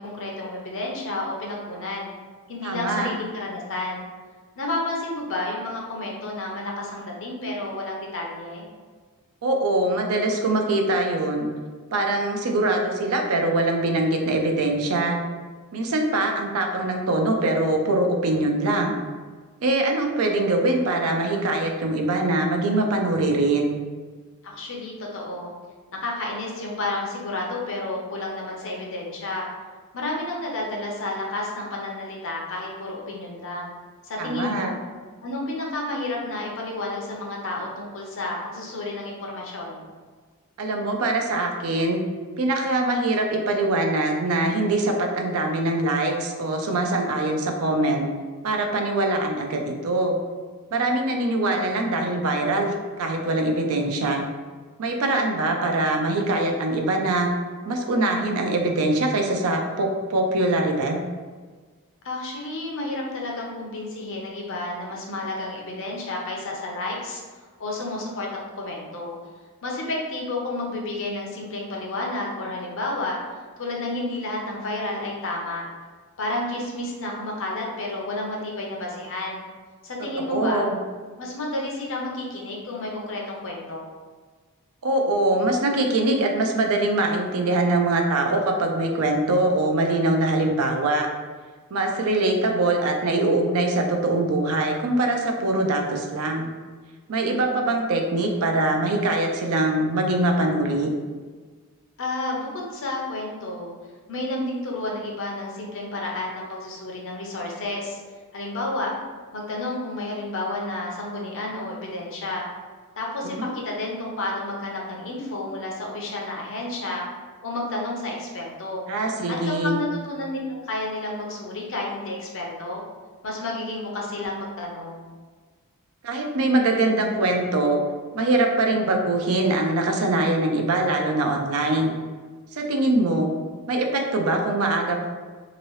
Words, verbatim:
konkretong ebidensya o pinagkunan, hindi lang Tama. sariling karanasan. Napapansin mo ba yung mga komento na malakas ang dating pero walang detalye? Oo, madalas ko makita yun. Parang sigurado sila pero walang binanggit na ebidensya. Minsan pa, ang tapang ng tono pero puro opinion lang. Eh, anong pwedeng gawin para mahikayat yung iba na maging mapanuri rin? Actually, totoo. Nakakainis yung parang sigurado pero kulang naman sa ebidensya. Marami nang nadadala sa lakas ng pananalita kahit puro opinion lang. Sa tingin mo, Tama. anong pinakamahirap na ipaliwanag sa mga tao tungkol sa pagsusuri ng impormasyon? Alam mo, para sa akin, pinakamahirap ipaliwanag na hindi sapat ang dami ng likes o sumasang-ayon sa comment para paniwalaan agad ito. Maraming naniniwala lang dahil viral kahit walang ebidensya. May paraan ba para mahikayat ang iba na mas unahin ang ebidensya kaysa sa po- popularidad? Actually, mahirap talagang kumbinsihin ng iba na mas mahalaga ang ebidensya kaysa sa likes o sumusuportang ng komento. Mas epektibo kung magbibigay ng simpleng paliwanag o halimbawa tulad ng hindi lahat ng viral ay tama. Parang chismis na kumakalat pero walang matibay na basehan. Sa tingin mo ba, Totoo. mas madali silang makikinig kung may konkretong kwento? Oo, mas nakikinig at mas madaling maintindihan ng mga tao kapag may kwento o malinaw na halimbawa. Mas relatable at naiuugnay sa totoong buhay kumpara sa puro datos lang. May iba pa bang technique para mahikayat silang maging mapanuri? Ah, bukod sa kwento, may ding turuan ng iba ng simpleng paraan ng pagsusuri ng resources. Halimbawa, magtanong kung may halimbawa na sanggunian o ebidensya. Tapos Hmm? ipakita din kung paano maghanap ng info mula sa opisyal na ahensya o magtanong sa eksperto. Ah, At kapag sige. natutunan nilang kaya nilang magsuri kahit hindi eksperto, mas magiging bukas silang magtanong. Kahit may magagandang kwento, mahirap pa rin baguhin ang nakasanayan ng iba lalo na online. Sa tingin mo, may epekto ba kung maaga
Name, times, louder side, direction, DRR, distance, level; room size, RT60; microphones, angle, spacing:
voice 1, 0.0-2.1 2.5-4.1 4.6-8.6 24.4-25.5 25.9-29.5 29.9-33.7 34.0-34.8 35.2-39.8 62.0-67.2 67.6-69.2 69.6-73.2 73.6-75.7 76.2-79.4 79.8-80.7 81.2-83.9 102.0-103.7 104.1-108.0 108.3-108.9 109.3-112.5 113.0-117.0 117.4-118.9 119.3-122.8 123.2-125.1, left 2 dB, 60° left, -1 dB, 0.7 m, -31 dB
voice 2, 2.6-3.1 9.4-11.5 11.9-15.2 15.7-19.0 19.6-23.8 34.2-34.7 40.6-42.0 42.4-48.1 48.4-50.2 50.7-54.2 54.8-57.3 57.7-61.0 80.3-80.8 84.8-91.1 91.7-96.5 97.1-100.9 113.4-113.5 118.9-119.8 126.0-127.8 128.1-131.9 132.5-133.3 133.7-135.1, right 2 dB, 70° right, 3 dB, 0.5 m, -23 dB
2.9 x 2.7 x 3.0 m, 1.5 s
head